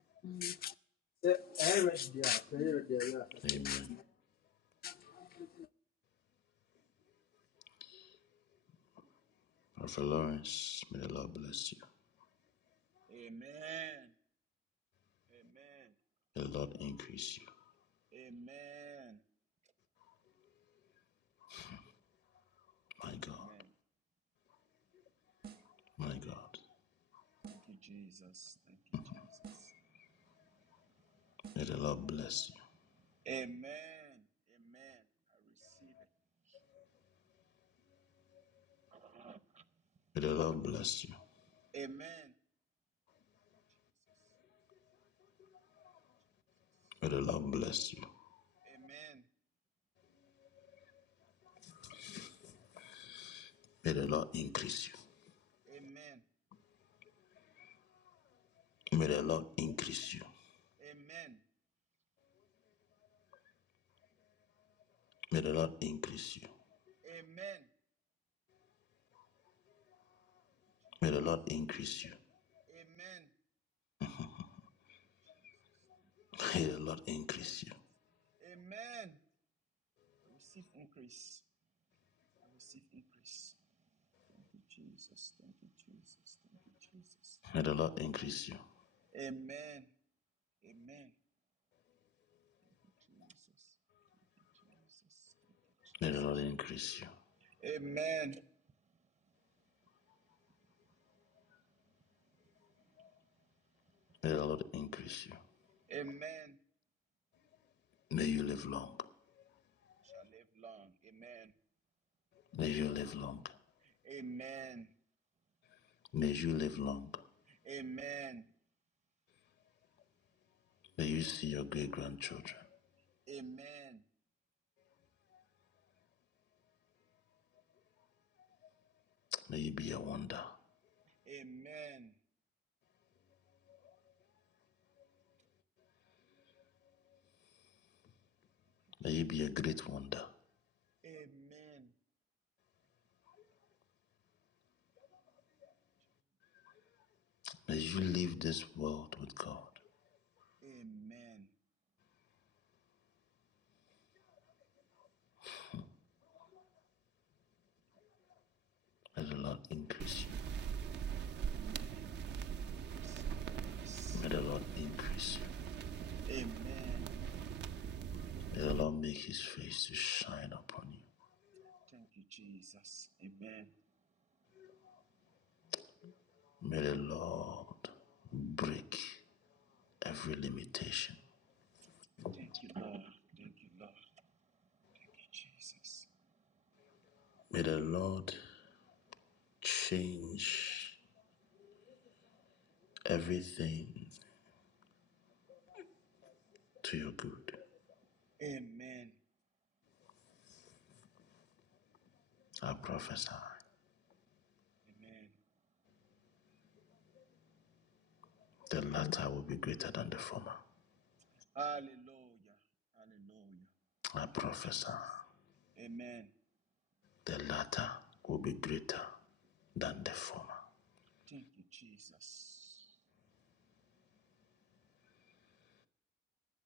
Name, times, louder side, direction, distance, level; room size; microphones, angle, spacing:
voice 1, 0.2-0.7 1.2-4.0 4.8-5.7, left 10 dB, 60° left, 0.4 m, -36 dB
voice 2, 3.4-3.9 7.8-8.2 9.8-11.9 16.4-17.5 20.1-20.2 21.4-21.9 23.0-23.5 26.0-26.7 27.1-27.2 27.5-27.6 28.9-29.4 29.7-29.8 31.6-32.7 35.9-36.0 36.7-36.8 40.1-41.3 45.8-45.9 47.0-48.7 51.6-53.5 53.8-55.3 57.6-57.8 58.9-60.5 65.3-66.6 69.1-69.3 71.0-72.2 74.0-74.6 74.9-75.0 75.4-75.5 76.3-77.8 87.4-88.7 96.0-97.2 103.0-103.1 104.2-105.4 108.1-109.1 110.1-110.2 112.5-113.6 116.1-117.2 121.0-122.7 125.3-125.4 129.3-130.6 139.0-140.3 146.6-146.7 147.4-149.7 155.4-155.8 156.4-156.6 159.1-160.3 164.1-165.5 168.5-171.0 171.5-171.8 174.6-175.0 175.7-176.1 176.6-178.0 178.3-179.2 180.0-181.2 181.8-181.9 182.2-182.4 187.5-188.8 189.6-191.0 191.6-192.0 193.0-194.3 195.5-195.9 196.2-196.3 196.8-197.7 200.5-200.8 202.5-203.6 207.1-207.2 208.6-210.6 214.0-215.3 217.3-219.2 219.8-220.7, left 8 dB, 80° left, 0.8 m, -39 dB
voice 3, 13.1-14.1 15.3-15.9 18.1-19.2 23.3-23.7 27.5-28.8 29.5-29.7 33.2-35.0 35.3-35.9 36.5-36.6 38.9-39.6 41.7-42.3 48.6-49.2 55.7-56.2 60.8-61.4 67.0-67.7 72.7-73.3 78.4-79.2 80.3-81.4 82.4-83.5 84.3-86.4 86.7-87.4 89.1-89.9 90.6-91.1 93.1-93.7 94.6-95.3 95.8-96.2 97.4-98.4 105.9-106.6 110.0-111.5 113.8-114.9 117.5-118.5 123.3-124.0 131.3-132.1 141.0-141.9 150.6-151.5 161.4-162.1 162.9-164.3 166.3-167.1 171.9-173.7 182.3-184.1 184.9-186.1 198.4-199.2 204.9-205.3 211.5-212.6 213.0-213.7 215.0-215.1 215.8-216.3 221.3-223.0, right 5 dB, 40° right, 0.7 m, -49 dB
sound 1, 25.4-25.8 27.4-27.8 29.4-29.8 31.4-31.8, right 7 dB, 65° right, 1.3 m, -53 dB
sound 2, 160.0-168.8, right 7 dB, 80° right, 0.6 m, -41 dB
11.5 x 7.3 x 7.6 m
cardioid pair, 70°, 17 cm